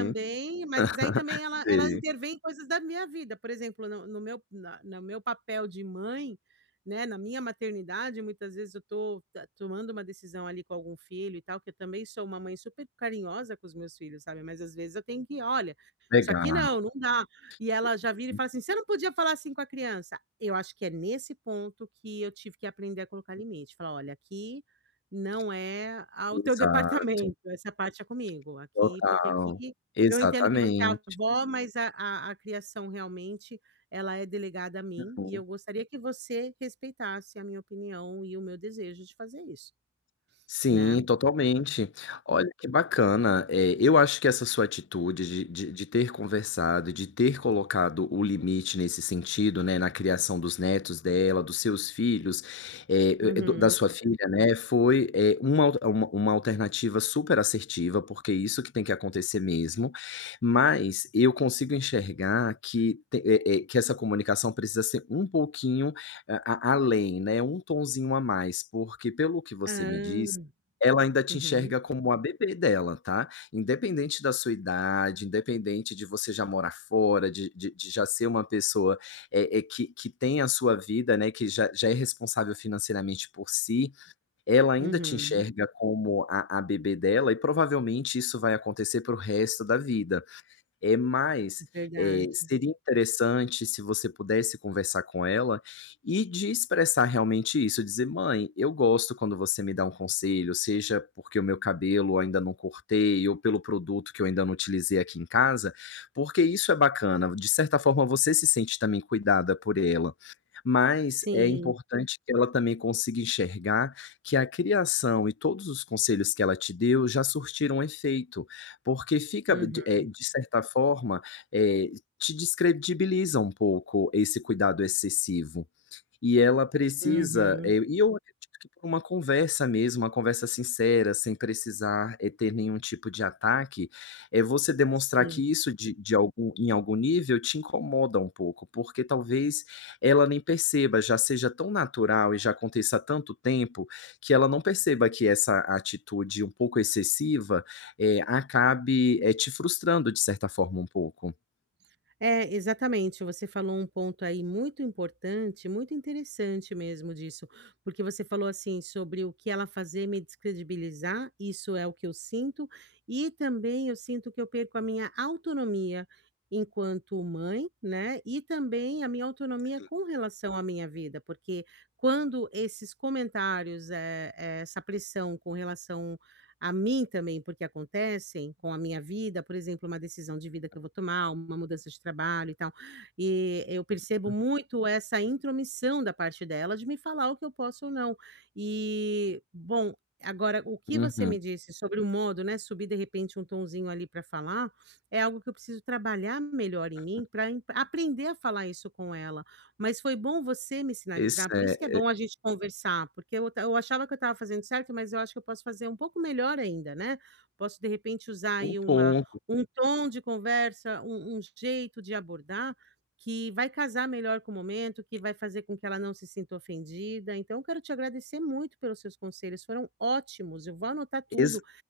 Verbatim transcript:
Hum. também, mas daí também ela ela Sim. intervém em coisas da minha vida, por exemplo, no no meu na no meu papel de mãe, né, na minha maternidade, muitas vezes eu tô ta tomando uma decisão ali com algum filho e tal, que eu também sou uma mãe super carinhosa com os meus filhos, sabe, mas às vezes eu tenho que: "Olha, isso aqui Legal. não, não dá". E ela já vira e fala assim: "Você não podia falar assim com a criança". Eu acho que é nesse ponto que eu tive que aprender a colocar limite, falar: "Olha, aqui não é a o teu Exato. departamento, essa parte é comigo, aqui porque Total, aqui eu entendo que você é a exatamente. avó, mas a a a criação realmente ela é delegada a mim, e Uhum. eu gostaria que você respeitasse a minha opinião e o meu desejo de fazer isso", Sim, né. totalmente. Olha, que bacana, eh, eu acho que essa sua atitude de de de ter conversado, de ter colocado o limite nesse sentido, né, na criação dos netos dela, dos seus filhos, eh, e do da Uhum. sua filha, né, foi, eh, uma al uma uma alternativa super assertiva, porque isso que tem que acontecer mesmo, mas eu consigo enxergar que te eh eh, que essa comunicação precisa ser um pouquinho a a além, né, um tonzinho a mais, porque pelo que você me Hã. disse, ela ainda te Uhum. enxerga como a bebê dela, tá. Independente da sua idade, independente de você já morar fora, de de de já ser uma pessoa, eh eh, que que tem a sua vida, né, que já já é responsável financeiramente por si, ela ainda te Uhum. enxerga como a a bebê dela e provavelmente isso vai acontecer para o resto da vida. Eh, mas, eh, Verdade. seria interessante se você pudesse conversar com ela e de expressar realmente isso, dizer: "Mãe, eu gosto quando você me dá um conselho, seja porque o meu cabelo ainda não cortei ou pelo produto que eu ainda não utilizei aqui em casa, porque isso é bacana, de certa forma você se sente também cuidada por ela". Mas é Sim. importante que ela também consiga enxergar que a criação e todos os conselhos que ela te deu já surtiram efeito, porque fica de eh, Uhum. de certa forma, eh, te descredibiliza um pouco esse cuidado excessivo. E ela precisa, Uhum. eh, e eu acredito que por uma conversa mesmo, uma conversa sincera, sem precisar, eh, ter nenhum tipo de ataque, é você demonstrar Sim. que isso de de algum em algum nível te incomoda um pouco, porque talvez ela nem perceba, já seja tão natural e já aconteça há tanto tempo, que ela não perceba que essa atitude um pouco excessiva, eh, acabe, eh, te frustrando de certa forma um pouco. É, exatamente, você falou um ponto aí muito importante, muito interessante mesmo disso, porque você falou assim sobre o que ela fazer me descredibilizar, isso é o que eu sinto, e também eu sinto que eu perco a minha autonomia enquanto mãe, né, e também a minha autonomia Sim. com relação à minha vida, porque quando esses comentários, eh eh, essa pressão com relação a mim também, porque acontecem com a minha vida, por exemplo, uma decisão de vida que eu vou tomar, uma mudança de trabalho e tal, e eu percebo muito essa intromissão da parte dela de me falar o que eu posso ou não. E, bom, agora o que você Uhum. me disse sobre o modo, né, subir de repente um tonzinho ali para falar, é algo que eu preciso trabalhar melhor em mim para aprender a falar isso com ela. Mas foi bom você me Esse sinalizar, por isso que é é é bom a gente conversar, porque eu ta eu achava que eu estava fazendo certo, mas eu acho que eu posso fazer um pouco melhor ainda, né. Posso de repente usar um aí uma ponto. um tom de conversa, um um jeito de abordar, que vai casar melhor com o momento, que vai fazer com que ela não se sinta ofendida. Então eu quero te agradecer muito pelos seus conselhos, foram ótimos, eu vou anotar Exa tudo.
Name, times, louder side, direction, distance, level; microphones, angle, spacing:
voice 1, 0.0-6.4 6.9-15.7 16.4-20.1 20.4-24.6 25.1-29.0 29.6-29.7 30.1-33.5 33.9-39.7 40.7-41.1 53.2-53.7 69.7-70.5 71.3-71.7 84.8-85.4 91.7-92.3 111.3-111.7 119.5-120.1 127.0-127.7 135.2-135.4 152.2-166.1 166.5-171.2 171.5-176.2 176.6-190.0 190.2-194.7 195.1-207.2 207.6-209.1 209.5-212.7 213.3-221.6, right 2 dB, 60° right, 3.5 m, -32 dB
voice 2, 0.8-1.4 1.6-2.0 16.1-16.8 26.3-27.3 28.8-29.6 30.0-31.0 35.0-35.4 40.5-70.3 70.8-83.9 84.5-90.4 90.8-91.6 92.0-101.1 101.3-110.3 110.6-125.6 126.2-128.2 128.8-151.3 190.9-191.4 201.2-202.0 208.6-209.2 221.4-221.6, left 5 dB, 75° left, 0.5 m, -26 dB
head